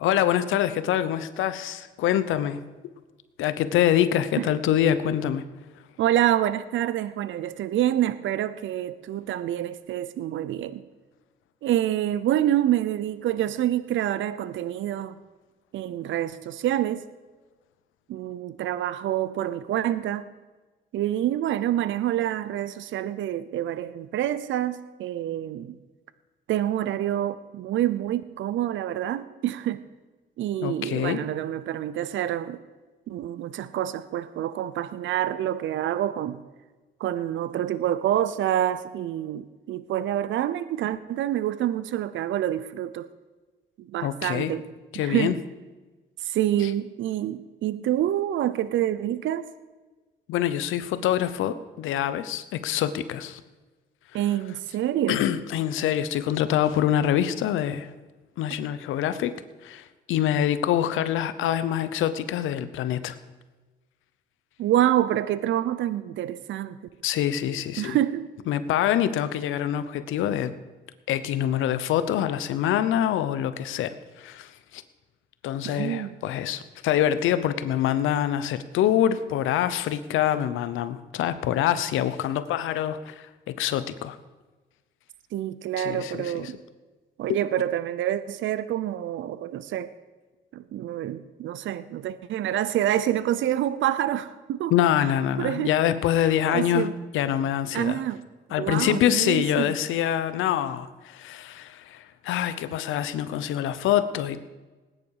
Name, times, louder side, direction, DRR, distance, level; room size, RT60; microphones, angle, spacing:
voice 1, 0.0-2.6 3.4-5.4 30.6-31.2 44.0-44.5 44.9-45.4 46.6-46.7 50.3-53.4 55.1-57.9 58.4-59.4 59.6-63.2 67.0-68.0 68.5-70.5 71.1-74.8 75.4-84.2 85.8-86.5 94.7-96.9 97.1-98.0 98.5-104.4, left 11 dB, 90° left, 13 dB, 0.9 m, -25 dB
voice 2, 6.0-10.8 11.6-15.2 15.7-17.0 18.1-20.3 20.9-25.8 26.5-29.8 30.4-32.6 33.1-36.4 37.0-43.1 43.8-44.7 45.0-45.4 46.2-49.5 54.1-55.2 64.6-66.8 67.8-68.3 75.6-76.1 85.3-86.6 87.2-89.9 90.5-94.7 95.4-95.8 96.5-97.0 97.7-98.2 98.6-99.7, right 12 dB, 75° right, 15 dB, 0.7 m, -27 dB
18.5 x 9.8 x 4.9 m, 1.3 s
cardioid pair, 90°, 20 cm